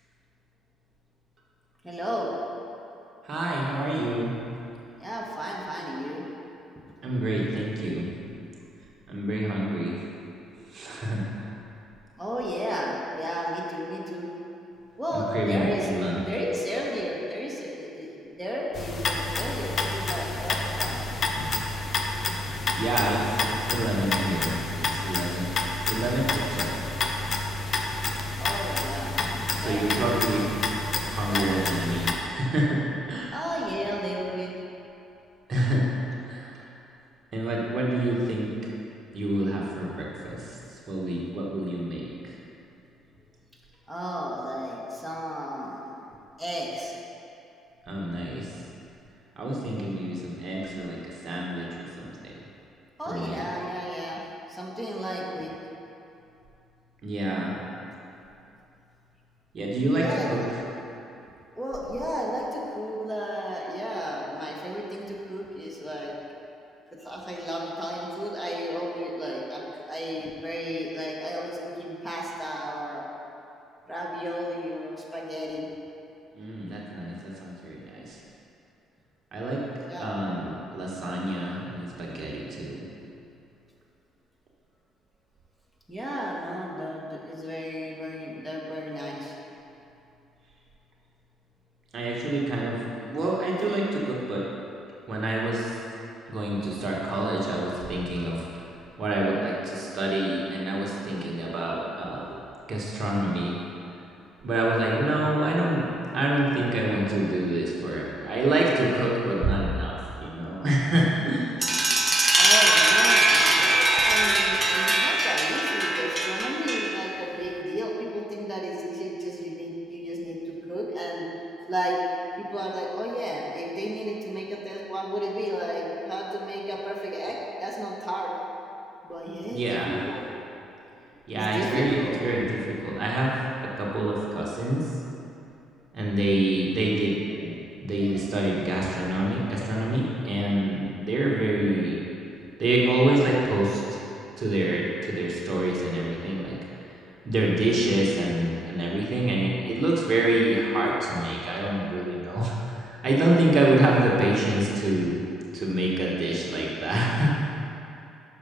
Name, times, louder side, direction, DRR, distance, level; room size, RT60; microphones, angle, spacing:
voice 1, 1.8-2.3 5.0-6.3 12.2-14.3 15.0-21.0 28.4-29.1 29.6-30.2 31.3-31.7 33.3-34.6 43.9-45.8 46.4-46.9 53.0-54.2 54.5-55.5 59.9-60.5 61.6-66.1 67.0-73.1 73.9-75.7 79.8-80.1 85.9-89.3 112.4-121.2 121.7-122.0 122.4-128.3 129.0-130.3 131.4-132.2 138.0-138.2, equal, ahead, -4 dB, 1.4 m, -33 dB
voice 2, 3.2-4.3 7.0-8.1 9.1-10.0 10.7-11.5 15.1-16.2 22.7-25.5 25.9-27.0 29.5-30.5 31.1-32.8 33.1-33.4 35.5-35.8 36.3-36.6 37.3-38.5 39.1-40.5 40.9-42.1 47.9-48.5 49.4-51.0 51.2-52.3 53.1-53.5 57.0-57.6 59.5-60.6 76.3-78.2 79.3-79.6 80.0-82.8 91.9-94.4 95.1-95.7 96.3-98.4 99.0-102.2 102.7-103.6 104.4-105.8 106.1-111.5 129.5-130.0 131.3-134.8 135.9-142.0 142.6-144.0 144.4-146.8 147.2-155.2 155.5-157.3, right 1 dB, 55° right, -3 dB, 1.3 m, -27 dB
sound 1, 18.7-32.1, left 3 dB, 50° left, 0.6 m, -29 dB
sound 2, 111.6-117.1, right 2 dB, 20° right, 0.9 m, -22 dB
6.5 x 4.8 x 5.3 m, 2.8 s
hypercardioid pair, 60°, 0 cm